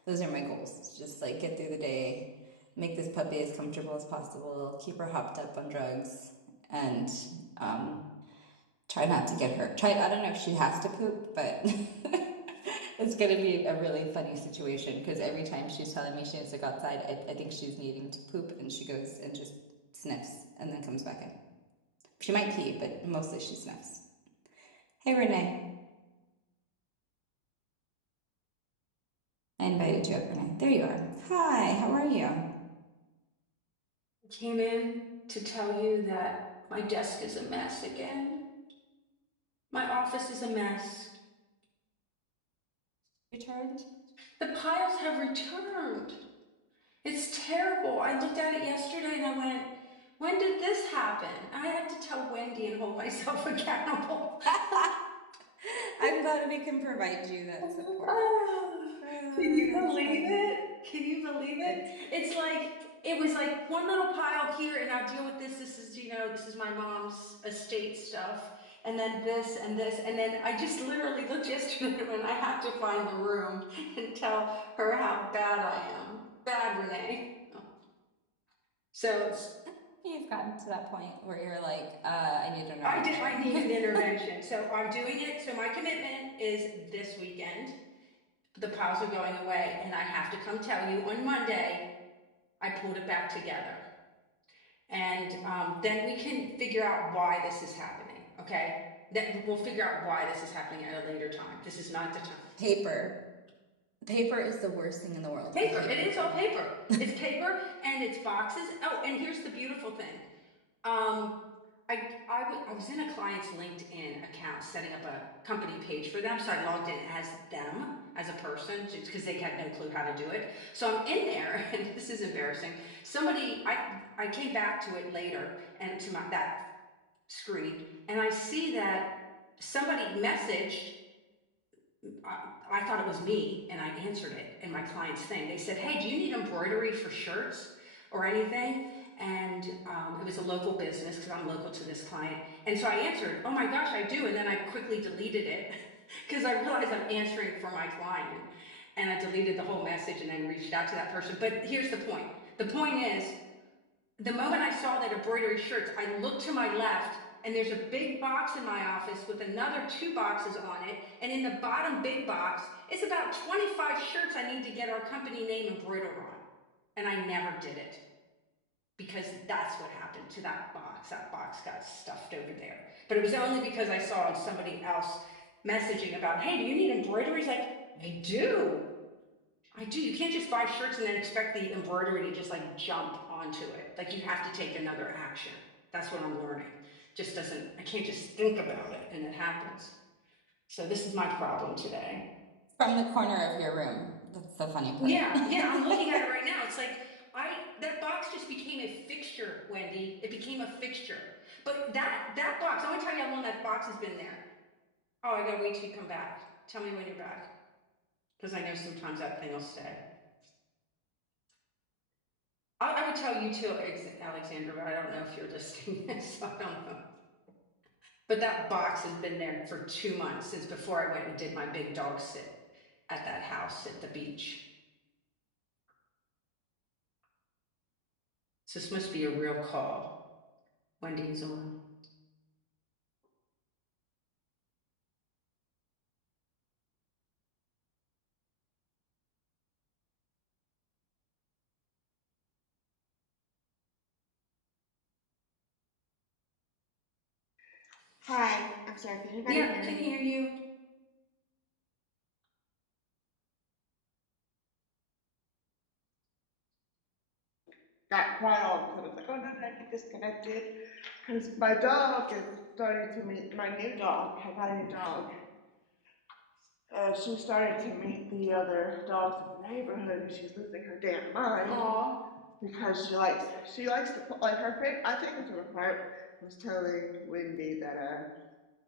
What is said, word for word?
those are my goals. Just like get through the day, make this puppy as comfortable as possible, keep her hopped up on drugs, and um, try not to get hurt. Try, I don't know if she has to poop, but it's going to be a really funny situation because every time she's telling me she needs to go outside, I, I think she's needing to poop, and she goes and just sniffs and then comes back in. She might pee, but mostly she sniffs. Hey, Renee. I invited you up, Renee. There you are. Hi, how are you? I came in to tell you that my desk is a mess again. My office is a mess. Returned? The piles have returned. It's terrible. I looked at it yesterday and I went, when did this happen? I had to tell Wendy and hold myself accountable. I'm glad we can provide you that support. Oh, can you believe it? Can you believe it? It's like, it was like one little pile here, and I'll deal with this. This is, you know, this is my mom's estate stuff. And then this and this. And then I just literally looked yesterday when I have to find the room and tell her how bad I am. Bad, Renee. So it's, you've gotten to that point where you're like, uh, I need an intervention. I, did, I need an intervention. So I'm doing it. So my commitment is this weekend. The piles are going away, and I have to come tell you on Monday, I pulled it back together. And um, then we can figure out why this is happening, okay? Then we'll figure out why this is happening at a later time. This is not the time. Paper. Paper is the worst thing in the world. Paper. It is all paper. It's paper and it's boxes. Oh, and here's the beautiful thing. Um, I, I, w I was in a client's LinkedIn account setting up a company page for them. So I logged in as them, as a person, because they had no clue how to do it. So I'm in there, and this is embarrassing. Somebody, I, I came back to it later and to my, that screen, and I see that somebody messaged, I, I thought it was me, and I answered it in my client's thing. They said, hey, do you need embroidery for shirts or anything? And um, it was a local business because I'm local to this client. And so I answered, oh my gosh, I do. And then I quickly deleted it because I realized I'm answering for my client. And I deleted the whole message and then reached out to that person. But here's the point. The point is, the moment I saw that embroidery shirts, I looked to my left, and there's a big box in my office with another two boxes on it. And in the bottom big box, it's about twenty-five shirts I need to get our company name embroidered on. And I never did it. Because that's what happened to that box. That box got stuffed over there. But it was only because I saw somebody else messaging about, hey, do you need embroidery? Like, I do. I do. You can't just buy shirts and then expect the embroidery to just like jump onto it. Like you have to take another action. That's what I'm learning. Just doesn't, I can't just think about it and it happens. So this is my problem today. From the corner of your room. That's the funny part. Yeah, yeah, I'm looking at it right now. It's like, I, that box just became a fixture, Wendy. It became a fixture. But that, that box, I'm gonna tell you how long that box has been there. Oh, I gotta wait till you come back. Tell me when you're back. Because I know sometimes that thing will stay. I, I would tell you too, Alexandra, but I don't know if you're listening, so I don't know. But that box has been there for two months, since before I went and did my big dog sit at that house at the beach. So this must be a real call. Wendy's on. Hi, I'm sorry, can anybody hear me? Yeah, I can hear you. Got quiet all of a sudden. I was like, oh no, did I get disconnected? Because my dog is starting to meet, my new dog, I got a new dog. Uh, she's starting to meet the other dogs in the neighborhood, and she's losing her damn mind. Aww. Because she likes, she likes to, like her favorite, I think it's her part, was telling Wendy that uh,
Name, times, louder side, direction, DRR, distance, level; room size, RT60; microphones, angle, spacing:
voice 1, 0.0-2.2 2.8-6.1 6.7-8.0 8.4-8.5 8.9-12.3 12.6-19.5 20.0-20.3 20.6-21.3 22.2-23.8 24.6-24.7 25.0-25.5 29.6-32.5 43.5-43.8 54.5-54.9 55.6-57.6 58.0-58.1 59.0-60.4 61.7-61.8 80.0-83.1 83.3-83.6 83.9-84.0 102.6-103.1 104.1-105.5 105.8-106.0 106.9-107.0 192.8-195.1 195.6-195.7, right 4 dB, 45° right, 3 dB, 0.9 m, -33 dB
voice 2, 34.3-35.0 35.3-36.3 36.7-38.4 39.7-41.1 44.2-46.2 47.0-54.8 56.0-56.2 57.6-62.7 63.0-77.2 77.5-77.6 78.9-79.5 82.8-87.7 88.5-91.8 92.6-93.8 94.9-98.7 99.1-102.6 105.5-106.7 107.0-110.2 110.8-111.3 111.9-112.0 112.3-126.5 127.3-127.8 128.1-129.0 129.6-130.9 132.0-153.3 154.2-157.1 157.4-166.4 167.0-167.9 169.0-177.6 178.0-178.8 179.7-185.6 185.9-189.9 190.7-192.2 195.0-204.4 205.2-206.3 206.7-207.4 208.4-210.0 212.8-217.0 218.3-222.5 222.7-222.8 223.1-224.6 228.7-230.1 231.0-231.7 249.5-250.5 271.7-272.1, left 1 dB, ahead, -9 dB, 1.7 m, -34 dB
voice 3, 248.2-250.0 258.1-262.5 262.8-265.4 266.9-271.8 272.6-274.1 274.4-278.3, left 4 dB, 55° left, 3 dB, 1.3 m, -33 dB
13.0 x 4.5 x 5.3 m, 1.1 s
omnidirectional pair, 2.0 m